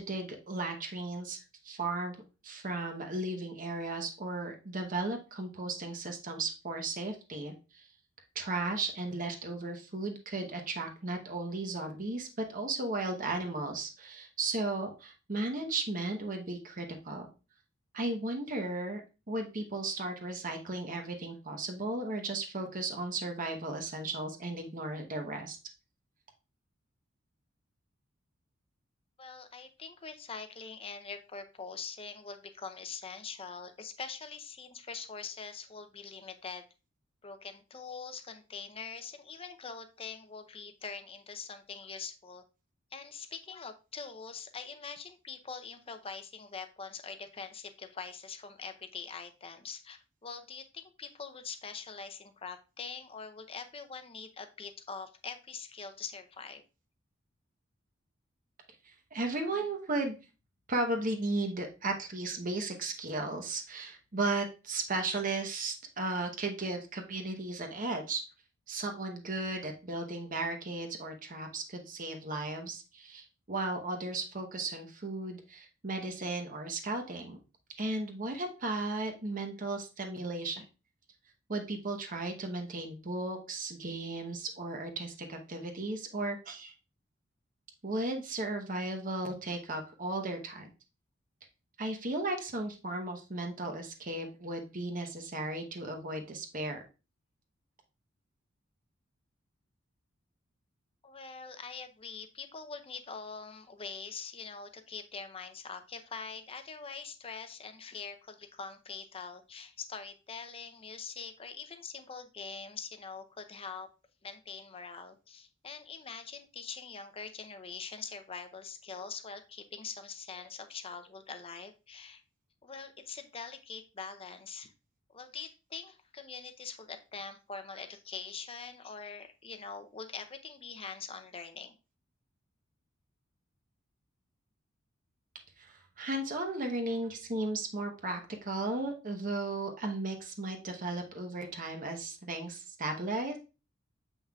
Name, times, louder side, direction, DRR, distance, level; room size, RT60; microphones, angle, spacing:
voice 1, 0.0-1.4 1.6-2.2 2.4-7.9 8.3-17.3 17.9-19.0 19.3-25.6 59.1-60.1 60.7-68.2 68.7-77.4 77.8-80.6 81.5-86.7 87.8-90.7 91.8-96.8 135.6-143.4, right 2 dB, 45° right, 4 dB, 0.9 m, -35 dB
voice 2, 29.2-36.6 37.2-42.4 42.9-56.6 101.0-113.9 114.2-122.2 122.6-124.7 125.1-131.8, left 5 dB, 30° left, 8 dB, 0.6 m, -44 dB
7.1 x 5.6 x 2.3 m, 0.30 s
head